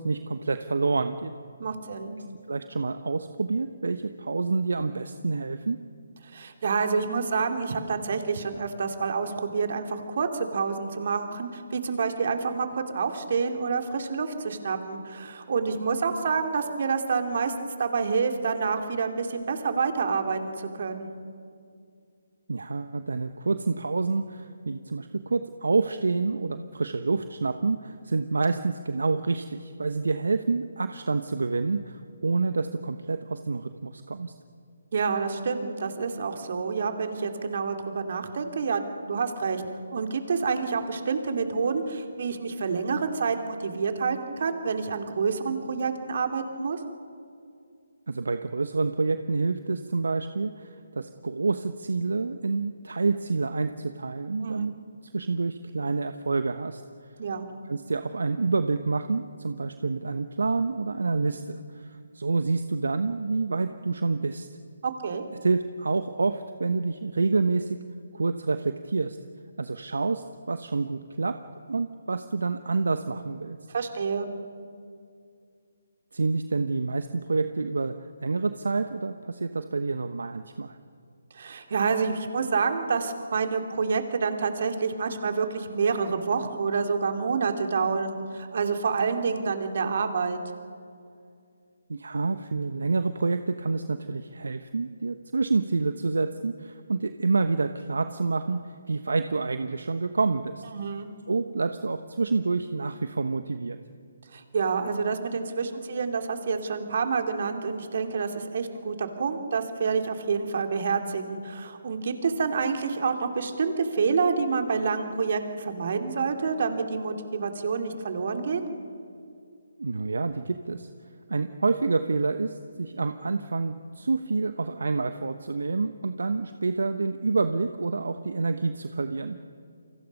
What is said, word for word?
nicht komplett verloren geht. Macht Sinn. Hast du vielleicht schon mal ausprobiert, welche Pausen dir am besten helfen? Ja, also ich muss sagen, ich habe tatsächlich schon öfters mal ausprobiert, einfach kurze Pausen zu machen, wie zum Beispiel einfach mal kurz aufstehen oder frische Luft zu schnappen. Und ich muss auch sagen, dass mir das dann meistens dabei hilft, danach wieder ein bisschen besser weiterarbeiten zu können. Ja, deine kurzen Pausen, wie zum Beispiel kurz aufstehen oder frische Luft schnappen, sind meistens genau richtig, weil sie dir helfen, Abstand zu gewinnen, ohne dass du komplett aus dem Rhythmus kommst. Ja, das stimmt, das ist auch so. Ja, wenn ich jetzt genauer drüber nachdenke, ja, du hast recht. Und gibt es eigentlich auch bestimmte Methoden, wie ich mich für längere Zeit motiviert halten kann, wenn ich an größeren Projekten arbeiten muss? Also bei größeren Projekten hilft es zum Beispiel, das große Ziele in Teilziele einzuteilen, damit Mhm. du zwischendurch kleine Erfolge hast. Ja. Du kannst dir auch einen Überblick machen, zum Beispiel mit einem Plan oder einer Liste. So siehst du dann, wie weit du schon bist. Okay. Es hilft auch oft, wenn du dich regelmäßig kurz reflektierst, also schaust, was schon gut klappt und was du dann anders machen willst. Verstehe. Ziehen dich denn die meisten Projekte über längere Zeit oder passiert das bei dir nur manchmal? Ja, also ich muss sagen, dass meine Projekte dann tatsächlich manchmal wirklich mehrere Wochen oder sogar Monate dauern. Also vor allen Dingen dann in der Arbeit. Ja, für längere Projekte kann es natürlich helfen, dir Zwischenziele zu setzen und dir immer wieder klar zu machen, wie weit du eigentlich schon gekommen bist. Mhm. So bleibst du auch zwischendurch nach wie vor motiviert. Ja, also das mit den Zwischenzielen, das hast du jetzt schon ein paar Mal genannt und ich denke, das ist echt ein guter Punkt. Das werde ich auf jeden Fall beherzigen. Und gibt es dann eigentlich auch noch bestimmte Fehler, die man bei langen Projekten vermeiden sollte, damit die Motivation nicht verloren geht? Na ja, die gibt es. Ein häufiger Fehler ist, sich am Anfang zu viel auf einmal vorzunehmen und dann später den Überblick oder auch die Energie zu verlieren.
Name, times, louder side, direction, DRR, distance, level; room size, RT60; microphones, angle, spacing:
voice 1, 0.0-1.3 2.5-5.8 22.5-34.3 48.1-54.7 55.0-56.8 57.7-64.5 65.4-67.8 68.1-69.2 69.6-71.4 71.7-73.6 76.1-80.8 91.9-100.6 101.3-103.8 119.8-120.9 121.3-129.4, right 3 dB, 70° right, 9 dB, 1.1 m, -28 dB
voice 2, 1.6-2.2 6.3-17.5 17.8-21.1 34.9-39.6 39.9-46.8 54.4-54.7 57.2-57.5 64.8-65.2 73.7-74.3 81.3-90.4 100.7-101.1 104.3-118.6, right 5 dB, 50° right, 5 dB, 2.9 m, -28 dB
29.0 x 24.5 x 5.5 m, 2.3 s
figure-of-eight pair, 150°, 0 cm